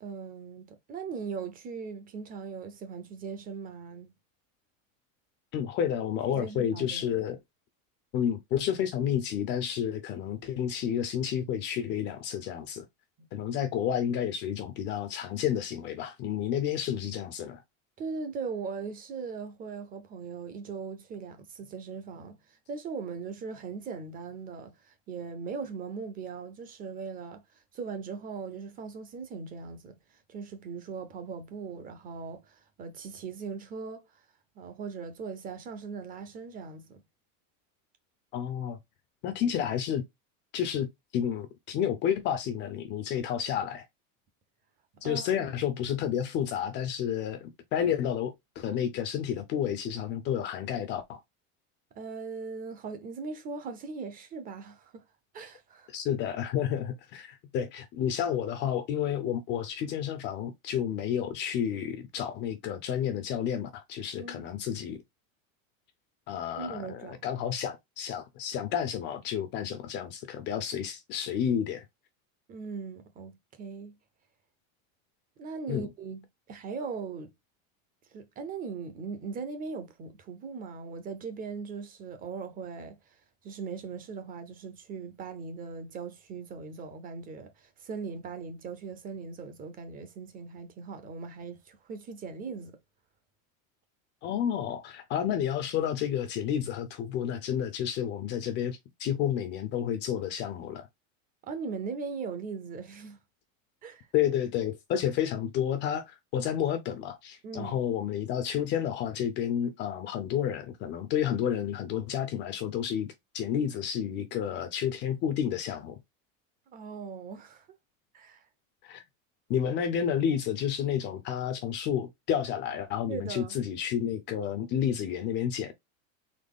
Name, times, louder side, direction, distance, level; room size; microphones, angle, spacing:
voice 1, 0.0-4.1 6.3-7.2 13.2-13.3 18.0-34.3 34.6-37.0 45.0-45.3 52.0-55.0 55.3-55.9 64.2-64.4 66.5-67.2 72.5-74.0 75.4-76.2 76.5-77.3 78.1-92.8 101.4-103.2 103.8-104.1 107.4-107.8 116.7-117.8 118.1-118.5 123.1-123.6, right 5 dB, 20° right, 0.5 m, -39 dB
voice 2, 5.5-7.4 8.1-12.8 13.3-17.6 38.3-38.8 39.2-40.0 40.5-43.8 45.0-51.2 55.9-65.0 66.3-71.8 75.7-75.9 94.2-100.9 104.1-116.0 118.8-119.0 119.5-125.7, left 9 dB, 30° left, 0.4 m, -30 dB
4.1 x 3.1 x 3.5 m
supercardioid pair, 160°, 40 cm